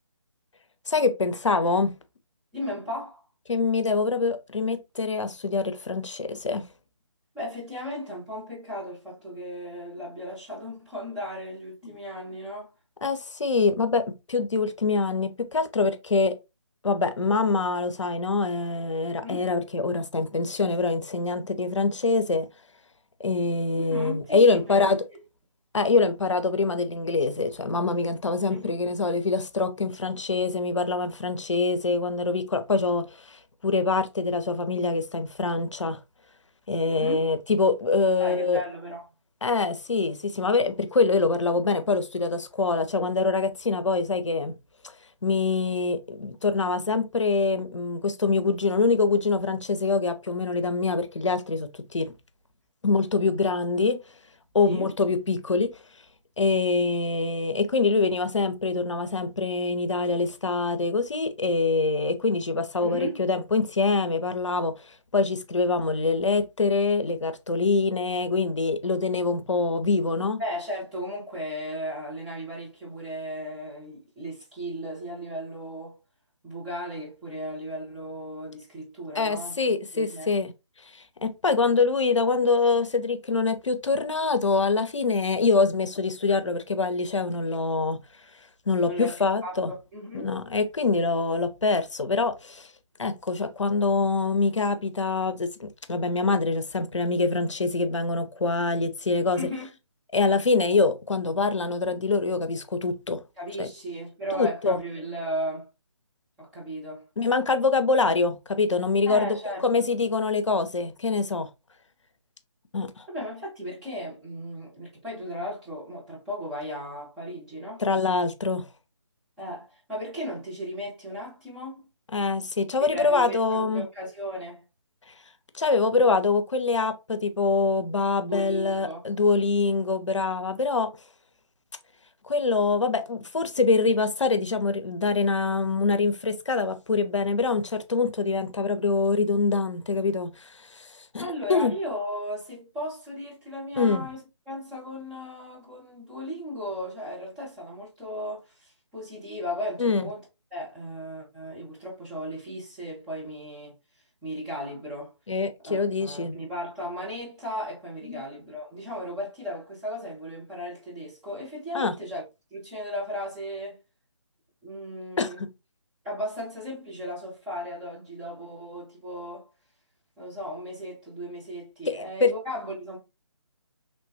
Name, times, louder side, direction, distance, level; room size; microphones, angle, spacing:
voice 1, 0.9-1.9 3.5-6.7 13.0-14.0 14.3-16.3 16.8-22.5 23.2-25.0 25.7-33.4 33.6-36.0 36.7-38.6 39.4-44.5 45.2-52.1 52.8-54.0 54.5-55.7 56.4-64.7 65.1-70.4 79.2-80.5 81.2-88.0 88.7-89.7 90.1-92.7 93.0-99.4 100.1-103.2 103.6-103.7 104.3-104.8 107.2-109.4 109.6-111.5 112.7-113.1 117.8-118.7 122.1-123.8 125.5-130.9 132.3-140.3 140.8-140.9 141.1-141.7 143.8-144.1 149.8-150.1 155.3-156.3 158.1-158.2 161.7-161.9 165.2-165.5 171.9-172.3, left 4 dB, 75° left, 0.5 m, -24 dB
voice 2, 2.5-3.2 7.3-12.7 19.1-19.4 23.8-25.2 28.5-28.8 36.9-37.2 38.2-39.0 54.6-54.9 62.8-63.2 70.4-76.0 76.4-79.6 79.9-80.3 88.8-90.3 99.4-99.7 103.4-105.7 106.4-107.1 109.1-109.6 113.1-117.8 119.4-121.8 122.9-124.6 128.3-129.1 141.2-150.2 150.5-153.7 154.2-155.1 155.7-162.2 162.5-163.8 164.6-165.4 166.0-169.5 170.2-173.0, equal, 5° right, 0.4 m, -36 dB
3.1 x 2.2 x 2.6 m
figure-of-eight pair, 150°, 16 cm